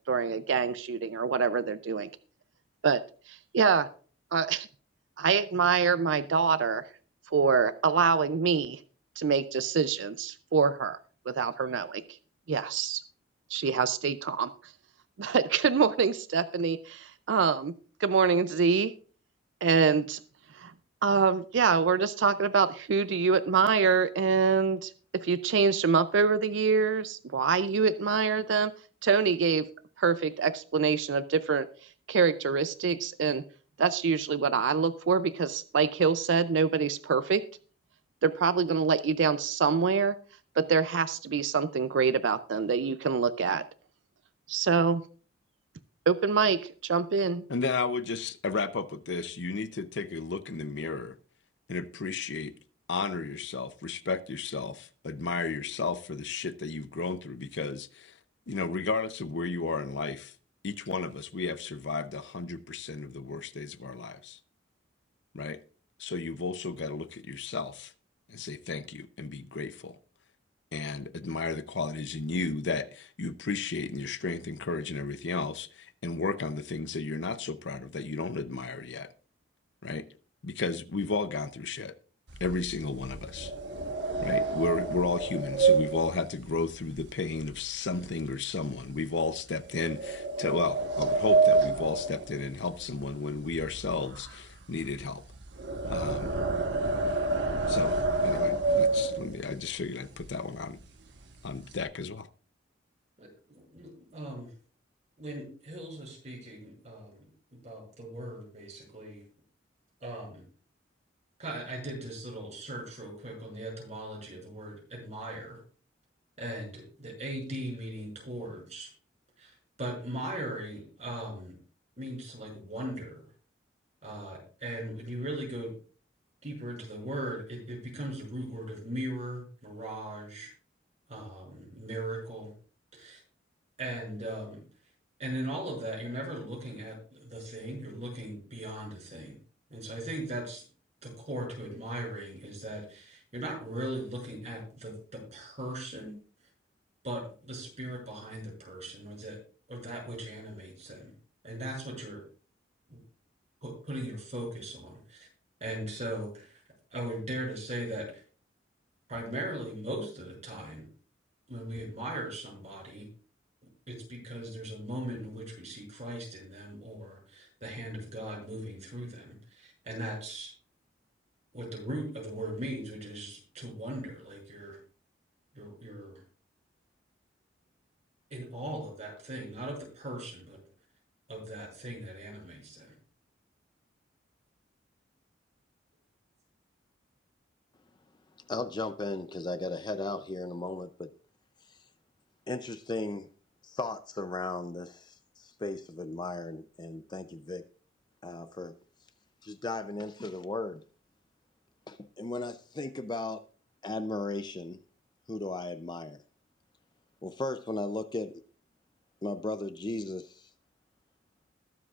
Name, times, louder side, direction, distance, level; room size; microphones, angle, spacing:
voice 1, 0.1-2.1 2.8-3.0 3.3-3.9 4.3-4.7 5.2-6.8 7.3-8.8 9.2-11.0 11.3-12.0 12.5-13.0 13.5-14.5 15.2-17.7 18.0-18.9 19.6-20.2 20.6-20.7 21.0-28.7 29.0-29.7 30.0-31.7 32.1-33.4 33.8-37.4 38.2-40.2 40.6-43.6 44.5-45.0 46.1-47.4, right 5 dB, 90° right, 0.5 m, -25 dB
voice 2, 47.5-51.1 51.7-52.5 52.9-58.1 58.5-60.3 60.6-64.4 65.3-65.6 66.0-67.9 68.3-70.0 70.7-79.1 79.8-80.0 80.4-81.9 82.4-83.5 84.2-95.2 95.9-96.3 97.7-98.0 98.2-100.8 101.4-102.3, left 4 dB, 70° left, 0.7 m, -33 dB
sound 1, 82.3-87.6 87.9-88.3 88.8-88.9 89.7-93.1 93.3-99.6 100.2-100.3 100.6-100.8 101.2-101.8, right 3 dB, 65° right, 1.3 m, -28 dB
voice 3, 103.2-104.5 105.2-107.3 107.6-109.2 110.0-110.4 111.4-115.6 116.4-118.9 119.4-121.6 122.0-123.3 124.0-125.7 126.4-130.5 131.1-132.5 132.9-133.2 133.8-134.6 135.2-139.4 139.7-140.6 141.0-146.1 147.0-149.4 149.7-151.1 151.4-152.2 152.9-153.0 153.6-155.3 155.6-156.6 156.9-158.1 159.1-160.9 161.5-163.1 163.9-170.5 171.5-174.8 175.5-176.2 178.3-180.6 181.3-182.9, right 1 dB, 40° right, 6.2 m, -39 dB
voice 4, 188.5-191.1 191.7-191.8 192.5-193.3 193.6-197.7 198.2-198.8 199.4-200.8 201.9-203.4 203.8-204.8 205.3-206.2 207.2-208.4 209.2-210.5, left 2 dB, 25° left, 0.5 m, -36 dB
20.5 x 7.5 x 2.4 m
head